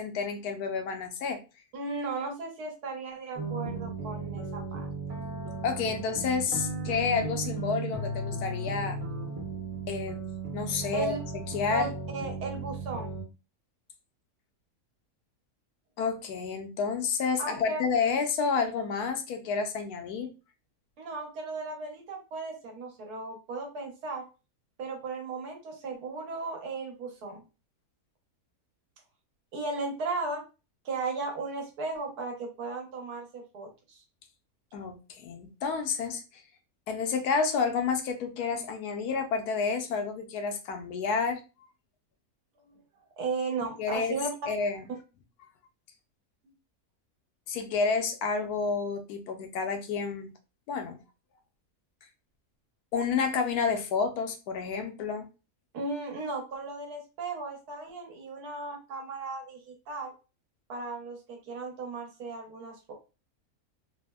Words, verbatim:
enteren que el bebé va a nacer. No, no sé si estaría de acuerdo con esa parte. Ok, entonces, ¿qué? ¿Algo simbólico que te gustaría, eh, no sé, obsequiar? El, el, el buzón. Ok, entonces, aparte Aunque, de eso, ¿algo más que quieras añadir? no, aunque lo de la velita puede ser, no sé, lo puedo pensar, pero por el momento seguro el buzón. Y en la entrada, que haya un espejo para que puedan tomarse fotos. Ok, entonces, en ese caso, ¿algo más que tú quieras añadir aparte de eso? ¿Algo que quieras cambiar? Eh, Si no, así me quieres, parece. eh, si quieres algo tipo que cada quien, bueno, una cabina de fotos, por ejemplo. Mm, no, con lo del espejo está bien y una cámara digital para los que quieran tomarse algunas fotos.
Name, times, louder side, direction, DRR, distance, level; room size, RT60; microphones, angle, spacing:
voice 1, 0.0-1.4 5.6-9.0 9.9-10.2 10.5-11.2 11.5-11.9 16.0-20.3 34.7-36.2 36.9-41.4 43.8-44.2 44.5-44.8 47.5-50.3 50.7-51.0 52.9-55.3, left 5 dB, 85° left, 5 dB, 1.1 m, -30 dB
voice 2, 1.7-4.9 10.9-11.2 11.7-13.1 17.4-17.8 21.0-24.2 24.8-27.4 29.5-30.4 30.8-34.0 43.2-44.3 55.7-60.1 60.7-62.9, right 3 dB, 85° right, 2 dB, 1.4 m, -36 dB
sound 1, 3.4-13.2, right 3 dB, 55° right, 1.2 m, -36 dB
3.4 x 2.1 x 2.2 m, 0.31 s
omnidirectional pair, 1.6 m